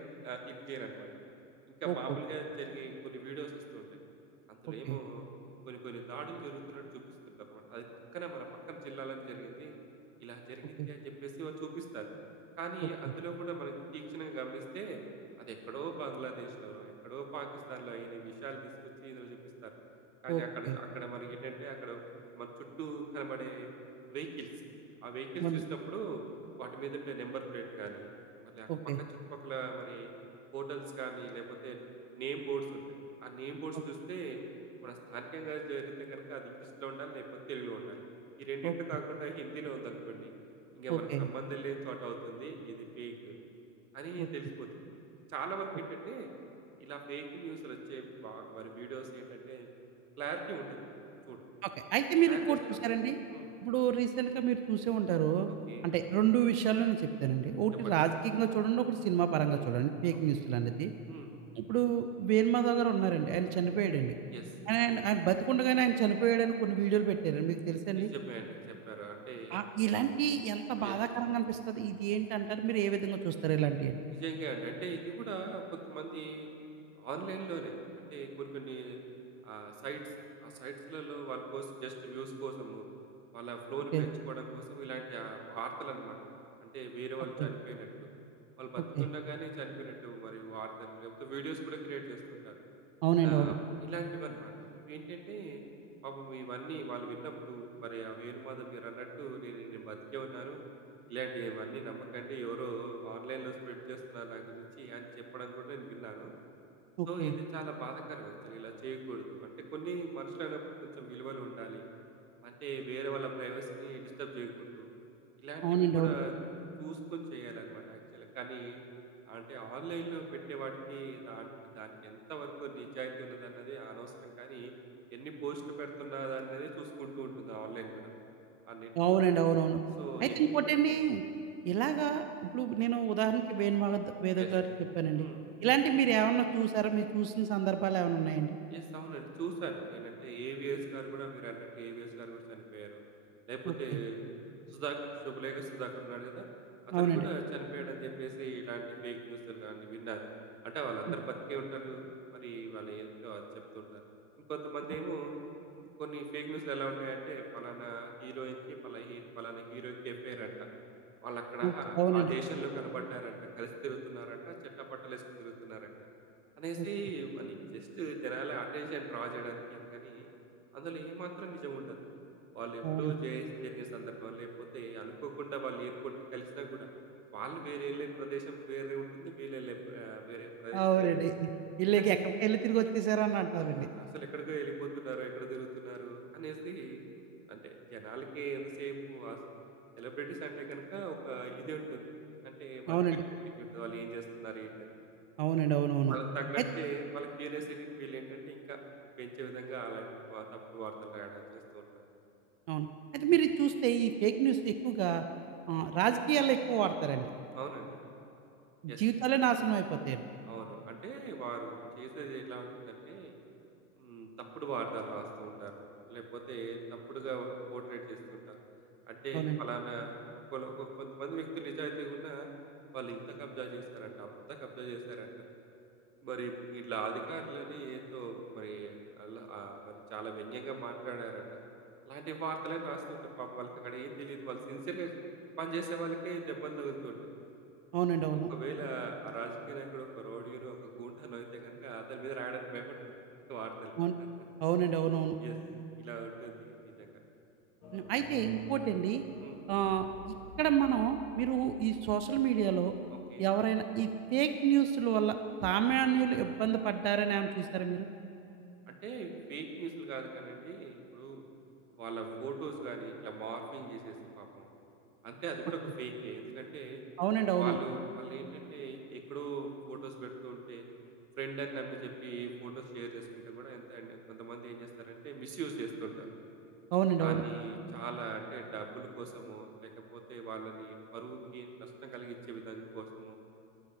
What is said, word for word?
ఆహ్, క్లిక్ చేయననమాట. ఇంకా ఓకే. మామూలుగా జరిగే కొన్ని వీడియోస్ వస్తూ ఉంటాయి. అందులో ఓకే. ఏమో కొన్ని కొన్ని దాడులు జరుగుతున్నట్టు చూపిస్తుంటారనమాట. అది పక్కన మన పక్కన జిల్లాలోనే జరిగింది. ఇలా ఓకే. జరిగింది అని చెప్పేసి వాళ్ళు చూపిస్తారు. కానీ ఓకే. అందులో కూడా మనం తీక్షణంగా గమనిస్తే అదెక్కడో బంగ్లాదేశ్‌లో, ఎక్కడో పాకిస్తాన్‌లో అయిన విషయాలు తీసుకొచ్చి ఇందులో చూపిస్తారు. కానీ అక్కడ ఓకే. అక్కడ మనకేంటంటే అక్కడ మన చుట్టూ కనబడే వెహికల్స్, ఆ వెహికల్స్ మళ్ళీ చూసినప్పుడు వాటి మీద ఉండే నంబర్ ప్లేట్ కానీ, మళ్ళీ ఓకే. అక్కపక్క చుట్టుపక్కల మరి హోటల్స్ కానీ, లేకపోతే నేమ్ బోర్డ్స్ ఉంటాయి. ఆ నేమ్ బోర్డ్స్ ఓకే. చూస్తే మన స్థానికంగా జరిగితే గనుక అది ఇంగ్లీష్‌లో ఉండాలి, లేకపోతే తెలుగులో ఉండాలి. ఈ రెండిట్లో ఓకే. కాకుండా హిందీలో ఉందనుకోండి, ఇంక మనకు ఓకే. సంబంధం లేని చోట అవుతుంది. ఇది ఫేక్ అని ఓకే. తెలిసిపోతుంది. చాలా ఓకే. వరకేంటంటే ఇలా ఫేక్ న్యూస్‌లొచ్చే బా మరి వీడియోస్ ఏంటంటే క్లారిటీ ఉండదు. చూడు ఓకే. అయితే మీరు క్లారిటీ ఇంకోటి ఉండదు. చూసారండి? హ్మ్. ఇప్పుడు రీసెంట్‌గా మీరు చూసే ఉంటారు. ఓకే. అంటే రెండు విషయాల్లో నేను చెప్తానండి. ఒకటి చెప్పండి. రాజకీయంగా చూడండి, ఒకటి సినిమా పరంగా చూడండి. Fake okay. న్యూస్‌లనేది. హ్మ్. ఇప్పుడు వేణుమాధవ్ గారు ఉన్నారండి. ఆయన చనిపోయాడండి. యెస్. ఆయన ఆయన బతికుండగానే ఆయన చనిపోయాడని కొన్ని వీడియోలు పెట్టారండి. మీకు తెలుసండి? నిజమే అండి. చెప్పారు. అంటే ఆ! ఇలాంటియి ఎంత యెస్. బాధాకరంగా అనిపిస్తది. ఇది ఏంటంటారు? మీరు ఏ విధంగా చూస్తారు ఇలాంటియన్ని? నిజంగా అండి. అంటే ఇది కూడా కొంతమంది ఆన్‌లైన్‌లోనే అంటే కొన్ని కొన్ని ఆహ్, సైట్స్ ఆ సైట్స్‌లలో వాళ్ళ కోసం జస్ట్ వ్యూస్ కోసము, వాళ్ళ ఫ్లోని ఓకే. పెంచుకోవడం కోసం ఇలాంటి ఆహ్, వార్తలనమాట. అంటే వేరే వాళ్ళు ఓకే. చనిపోయినట్టు, వాళ్ళు ఓకే. బతికుండగానే చనిపోయినట్టు మరి వార్తలు లేకపోతే వీడియోస్ కూడా క్రియేట్ చేస్తుంటారు. అవునండి. అవును. ఆహ్, ఇలాంటివన్నమాట. ఇవేంటంటే పాపం ఇవన్నీ వాళ్ళు విన్నప్పుడు మరి ఆ వేణుమాధవ్ మీరన్నట్టు నేను నేను బతికే ఉన్నాను. ఇలాంటివన్నీ నమ్మకండి. ఎవరో ఆన్‌లైన్‌లో స్ప్రెడ్ చేస్తున్నారు నా గురించి అని చెప్పడం కూడా నేను విన్నాను. So, okay. ఇది చాలా బాధాకరం యాక్చువల్లీ ఇలా చేయకూడదు. అంటే కొన్ని మనుషులన్నప్పుడు కొంచెం విలువలు ఉండాలి. అంటే వేరే వాళ్ళ ప్రైవసీని డిస్టర్బ్ చేయకూడదు. ఇలాంటివి అవునండి. కూడా అవును. చూసుకొని చేయాలన్నమాట యాక్చువల్‌గా. కానీ అంటే ఆన్‌లైన్‌లో పెట్టే వాటికి దాన్ దానికి ఎంత వరకు నిజాయితీ ఉన్నదన్నది అనవసరం. కానీ ఎన్ని పోస్ట్‌లు పెడుతున్నారన్నదే చూసుకుంటూ ఉంటుంది ఆన్‌లైన్ కూడా. ఆ నెట్. అవునండి. అవునవును. సో, అయితే ఇది ఇంకోటండి, ఇలాగా ఇప్పుడు నేను ఉదాహరణకి వేణుమాధవ్ వేదవ్ యెస్. గారికి చెప్పానండి. హ్మ్. ఇలాంటివి మీరేమన్నా చూసారా? మీరు చూసిన సందర్భాలేమన్నా ఉన్నాయండి? యెస్. అవునండి. చూసాను. నేనంటే 'ఏవిఎస్' గారు కూడా మీరన్నట్టు 'ఏవిఎస్' గారు కూడా చనిపోయారు. లేకపోతే ఓకే. సుధాకర్ 'శుభలేఖ సుధాకర్' ఉన్నాడు కదా! అతను అవునండి. కూడా చనిపోయాడని చెప్పేసి ఇలాంటి ఫేక్ న్యూస్‌లు గాని విన్నాను. అంటే వాళ్ళందరూ ఓకే. బతికే ఉంటారు. మరి వాళ్ళు ఏంటో అది చెప్తుంటారు. ఓకే. ఇంకొంతమందేమో కొన్ని ఫేక్ న్యూస్‌లు ఎలా ఉంటాయంటే పలానా హీరోయిన్‌కి పలా హీ పలానా హీరోకి ఎఫైర్ అంట. వాళ్ళక్కడ ఓకే. ఆ అవునండి. దేశంలో కనపడ్డారంట. కలిసి తిరుగుతున్నారంట. చెట్టాపట్టాలేసుకొని తిరుగుతున్నారంట. అనేసి ఓకే. మళ్ళీ జస్ట్ జనాల అటెన్షన్ డ్రా చేయడానికేమో గాని, అందులో ఏమాత్రం నిజం ఉండదు. వాళ్ళెప్పుడో అవునండి. జే జరిగే సందర్భం, లేకపోతే అనుకోకుండా వాళ్ళు ఎయిర్‌పోర్ట్‌లో కలిసినా కూడా, వాళ్ళు వేరే ఎళ్ళే ప్రదేశం వేరే ఉంటుంది. వీళ్ళెళ్ళే ఆహ్, వేరే ప్రదేశం వేరే అవునండి. ఉంటుంది. ఈళ్ళకి కలిసి ఎక్కడికెళ్లి తిరిగొచ్చేసారు అని ఆ! అంటారండి. అసలెక్కడికో ఎళ్ళిపోతున్నారు, ఎక్కడ తిరుగుతున్నారు అనేసి అంటే జనాలకి ఎంతసేపు అస్ సెలబ్రిటీస్ అంటే గనుక ఒక ఇది ఉంటుంది. అంటే వాళ్ళ అవునండి. క్యూరియాసిటీ ఉంటుంది. వాళ్ళు ఏం చేస్తున్నారు ఏంటని. అవునండి. అవునవును. వాళ్ళకి అయిత్ తగ్గట్టే వాళ్ళ క్యూరియాసిటీని వీళ్ళేంటంటే ఇంకా పెంచే విధంగా అలాంటి వ తప్పుడు వార్తలు రాయడం చేస్తూ ఉంటారు. అవును. అయితే మీరిది చూస్తే ఈ ఫేక్ న్యూస్ ఎక్కువగా ఆహ్, రాజకీయాల్లో ఎక్కువ వాడతారండి. అవునండి. యెస్. జీవితాలే నాశనం అయిపోతాయండి. అవును. అంటే వారు చేసేది ఎలా ఉంటుందంటే హ్మ్. తప్పుడు వార్తలు రాస్తూ ఉంటారు. లేకపోతే తప్పుడుగా పోర్ట్రేట్ చేస్తుంటారు. అంటే అవునండి. ఫలానా కొల కొ కొంతమంది వ్యక్తులు నిజాయితీగా ఉన్నా వాళ్ళు ఇంత కబ్జా చేశారంట, అంత కబ్జా చేశారంట. మరి ఇట్లా అధికారులని ఏందో మరి అలా ఆహ్, మరి చాలా వ్యంగ్యంగా మాట్లాడారట. అలాంటి వార్తలని రాస్తుంటారు. పాపం వాళ్ళకక్కడ ఏం తెలీదు. వాళ్ళు సిన్సియర్‌గా పనిచేసే వాళ్ళకే దెబ్బలు తగులుతుంటాయి. అవునండి. అవును. ఒకవేళ ఆ రాజకీయ నాయకుడు ఒక రౌడీనో, ఒక గూండానో అయితే గనుక అతని మీద రాయడానికి భయపడతారు వార్తలు. అవును. అవునండి. అవునవును. యెస్. ఇలా ఉంటుంది నిజంగా. హ్మ్. అయితే ఇంకోటండి, హ్మ్. ఆహ్, ఇక్కడ మనం మీరు ఈ సోషల్ మీడియాలో ఓకే. ఎవరైనా ఈ ఫేక్ న్యూస్‌ల వల్ల సామాన్యులు ఇబ్బంది పడ్డారని ఏమైనా చూసారా మీరు? అంటే ఫేక్ న్యూస్‌లు కాదు కానండి. ఇప్పుడు వాళ్ళ ఫోటోస్ గాని ఇట్లా మార్ఫింగ్ చేసేసి పాపం అంటే అది కూడా ఒక ఓకే. ఫేకే. ఎందుకంటే అవునండి. అవును. వాళ్ళు వాళ్ళేంటంటే ఎక్కడో ఫోటోస్ పెడుతూ ఉంటే ఫ్రెండ్ అని నమ్మి చెప్పి ఫోటోస్ షేర్ చేసుకుంటే కూడా ఎంత అండి కొంతమంది ఏం చేస్తారంటే మిస్‌యూజ్ చేస్తుంటారు. అవునండి. అవును. దాన్ని చాలా అంటే డబ్బుల కోసమో, లేకపోతే వాళ్ళని పరువుకి నష్టం కలిగించే విధం కోసమో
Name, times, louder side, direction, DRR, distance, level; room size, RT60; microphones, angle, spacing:
voice 1, 0.2-1.1 1.8-3.9 4.5-5.2 5.7-7.0 7.4-7.8 8.1-9.7 10.2-12.1 12.6-15.0 15.4-18.7 19.0-19.7 20.2-22.0 22.4-22.5 22.8-23.7 24.1-24.5 25.0-26.2 26.6-28.1 28.4-28.7 29.3-30.1 30.5-32.8 33.2-34.4 34.8-38.0 38.4-40.3 40.8-43.4 43.9-44.8 45.3-46.3 46.8-49.7 50.2-50.8 51.3-51.4 52.3-52.8 53.3-53.5 55.5-55.9 57.8-57.9 59.5-59.7 60.4-60.5 61.1-61.3 64.3-64.4 67.9-68.5 68.9-69.6 70.8-71.0 74.1-76.5 77.0-79.0 79.4-80.0 80.4-82.9 83.3-86.2 86.6-87.9 88.6-92.6 93.2-95.6 96.0-100.6 101.1-106.3 107.1-111.8 112.4-114.9 115.4-116.3 116.8-118.8 119.3-124.7 125.1-128.1 128.7-129.2 130.0-130.5 130.9-131.0 134.4-134.5 135.2-135.4 138.7-143.0 143.5-144.2 144.7-146.4 147.0-150.2 150.6-152.1 152.3-153.4 153.7-154.0 154.5-155.3 156.0-160.5 161.2-165.9 166.6-170.3 170.7-172.0 172.5-176.9 177.3-181.2 182.0-182.3 183.5-187.0 187.5-189.4 190.0-192.1 192.4-193.0 193.6-194.9 196.1-198.8 199.2-201.9 207.5-207.9 208.9-209.0 210.5-213.3 214.0-214.3 214.6-215.7 216.1-218.6 219.1-220.2 220.5-222.5 222.9-225.3 226.2-231.5 232.1-235.1 235.6-237.2 238.5-243.0 243.5-244.0 245.4-245.5 246.0-247.2 249.4-249.6 253.1-253.5 258.9-261.4 261.9-264.7 265.2-267.0 267.6-270.9 271.4-276.3 277.2-283.4, right 5 dB, 90° right, 4 dB, 1.8 m, -41 dB
voice 2, 1.9-2.2 4.7-5.0 10.8-10.9 20.3-20.8 25.4-25.6 28.7-29.0 38.6-38.7 40.9-41.3 44.2-44.3 51.9-53.2 53.6-55.5 55.8-60.9 61.6-64.2 64.7-68.1 69.5-74.0 83.9-84.0 87.4-87.5 89.0-89.1 93.0-93.5 107.0-107.3 115.6-116.2 129.0-129.8 130.2-131.2 131.6-134.7 135.0-135.3 135.6-138.6 143.7-143.8 146.9-147.3 161.6-162.3 172.8-173.1 180.7-181.5 181.8-183.9 192.9-193.2 195.4-196.2 202.7-202.9 203.1-205.2 205.7-207.3 208.8-210.2 219.3-219.6 237.9-238.5 244.0-244.1 244.6-245.4 247.9-249.2 249.7-250.1 250.6-252.9 253.4-255.4 255.6-258.1 267.2-267.8 276.9-277.4, right 11 dB, 45° right, 9 dB, 0.6 m, -29 dB
sound 1, 247.8-253.5, equal, 45° left, 3.1 m, -50 dB
12.5 x 10.0 x 5.9 m, 2.8 s
hypercardioid pair, 145°, 42 cm